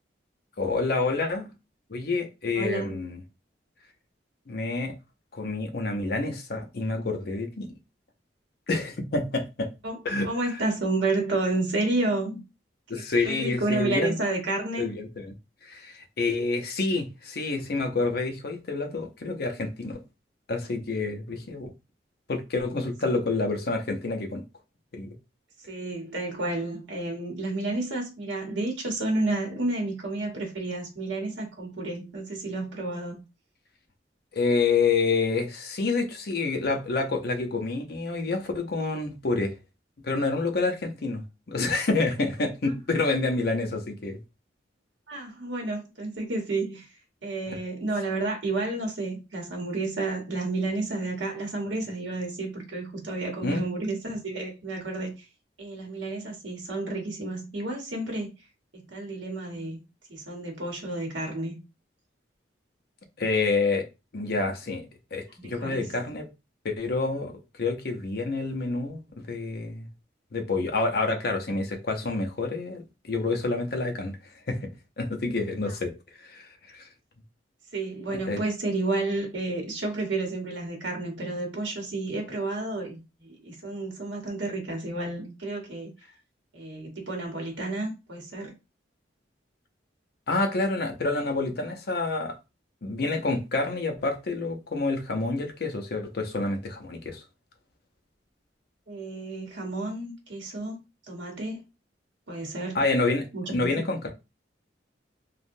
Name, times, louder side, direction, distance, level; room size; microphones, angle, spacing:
voice 1, 0.6-1.5 1.9-3.2 4.5-4.9 5.3-7.7 8.7-9.7 10.0-10.6 12.9-14.2 14.8-15.4 15.6-20.0 20.5-21.7 22.3-24.4 24.9-25.2 34.3-39.6 40.0-44.2 47.5-47.6 53.4-53.6 63.2-63.9 64.1-64.9 65.1-66.3 66.6-69.9 70.3-74.2 74.5-74.7 75.0-75.9 76.2-76.5 76.7-76.9 78.1-78.4 90.3-92.4 92.8-97.2 102.7-104.1, left 3 dB, 55° left, 0.6 m, -28 dB
voice 2, 2.6-3.1 9.8-10.0 10.2-12.4 13.2-14.9 25.7-33.2 45.1-46.9 47.2-55.1 55.6-58.3 58.8-59.8 60.1-61.6 65.4-65.9 75.6-75.7 77.7-85.9 86.5-88.5 98.9-100.8 101.1-101.6 102.3-102.8 103.3-103.8, right 2 dB, 85° right, 1.1 m, -31 dB
3.4 x 2.1 x 2.6 m
head